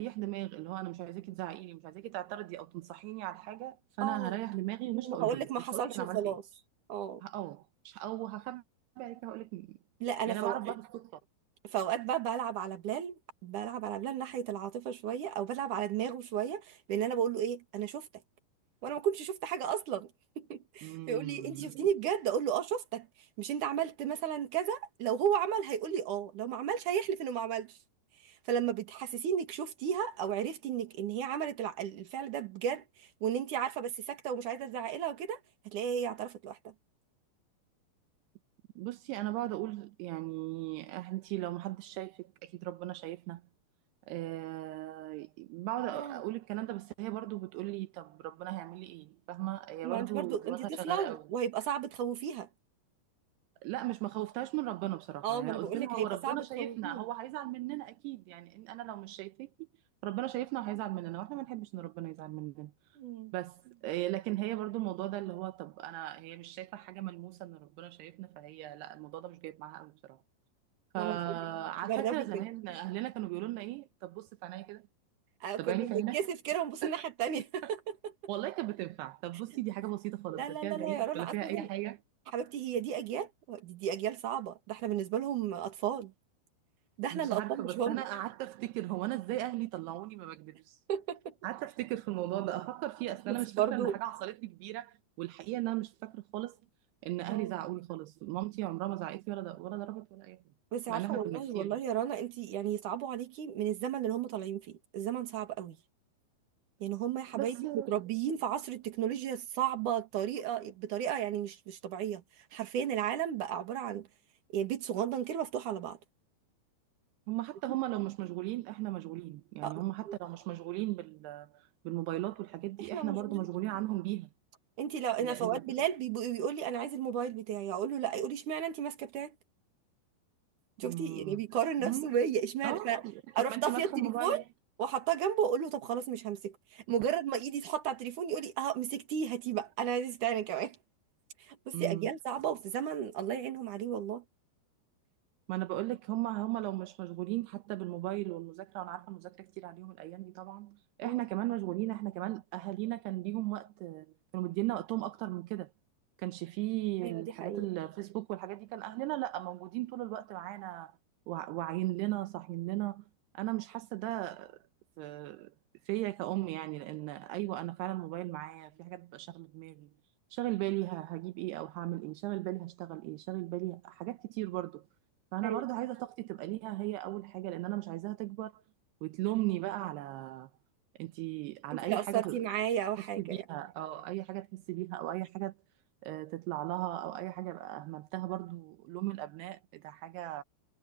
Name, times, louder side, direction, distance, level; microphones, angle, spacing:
voice 1, 0.0-6.3 7.2-8.6 9.0-9.8 10.3-11.1 20.8-21.9 38.8-43.4 44.1-51.2 53.6-59.5 60.0-62.7 63.3-70.2 70.9-74.9 75.6-76.2 76.8-77.0 77.6-77.7 78.3-82.0 87.1-90.8 91.4-96.6 97.0-100.4 100.9-101.8 107.3-107.9 117.3-124.3 125.2-125.6 130.8-131.4 131.8-132.1 132.6-133.1 133.5-134.4 141.7-142.1 145.5-155.7 156.2-161.0 161.3-163.0 163.3-164.6 165.0-165.5 165.9-169.9 170.3-174.8 175.3-178.6 179.0-180.5 181.0-182.4 183.0-185.5 186.0-190.4, right 17 dB, 80° right, 2.9 m, -37 dB
voice 2, 4.0-4.4 4.9-6.4 6.9-7.2 10.0-10.7 11.6-18.1 18.8-20.1 20.4-23.1 23.4-27.8 28.2-35.4 35.6-36.6 45.9-46.2 49.8-52.5 55.2-57.0 63.0-63.3 71.0-71.2 71.8-72.4 75.4-77.8 80.3-81.7 82.3-86.1 87.0-88.1 90.9-91.3 93.3-94.0 97.3-97.5 100.7-105.8 106.8-112.2 112.5-114.1 114.5-116.0 117.6-117.8 119.6-120.1 122.9-123.5 124.8-129.4 130.8-133.0 133.4-134.4 134.8-140.8 141.5-144.2 151.0-151.2 157.0-157.7 175.4-175.6 181.7-183.4, right 9 dB, 55° right, 3.3 m, -34 dB
omnidirectional pair, 4.7 m